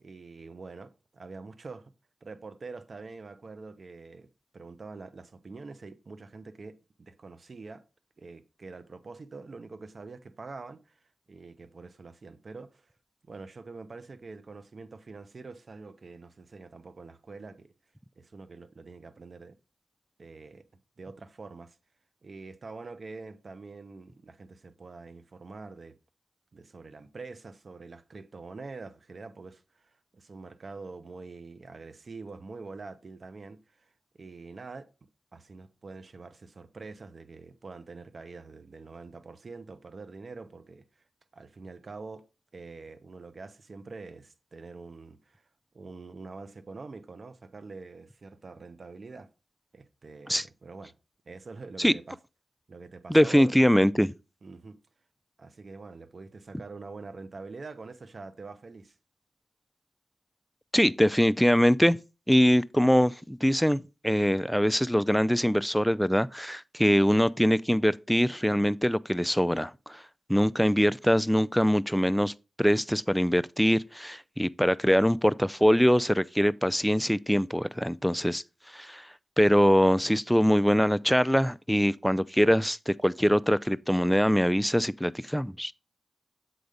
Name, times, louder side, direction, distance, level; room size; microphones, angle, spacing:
voice 1, 0.0-1.9 2.2-4.3 4.5-7.8 8.2-12.9 13.2-17.7 18.2-19.6 20.2-20.7 21.0-21.8 22.2-26.0 26.5-34.9 35.3-41.0 41.3-42.3 42.5-45.4 45.7-49.3 49.7-50.9 51.3-52.2 52.7-53.5 54.4-54.8 55.4-59.0, right 3 dB, 60° right, 0.8 m, -45 dB
voice 2, 53.1-54.1 60.7-62.0 62.3-70.0 70.3-72.3 72.6-78.4 78.7-79.1 79.4-85.7, equal, ahead, 0.4 m, -23 dB
7.9 x 4.0 x 5.0 m
cardioid pair, 45°, 0 cm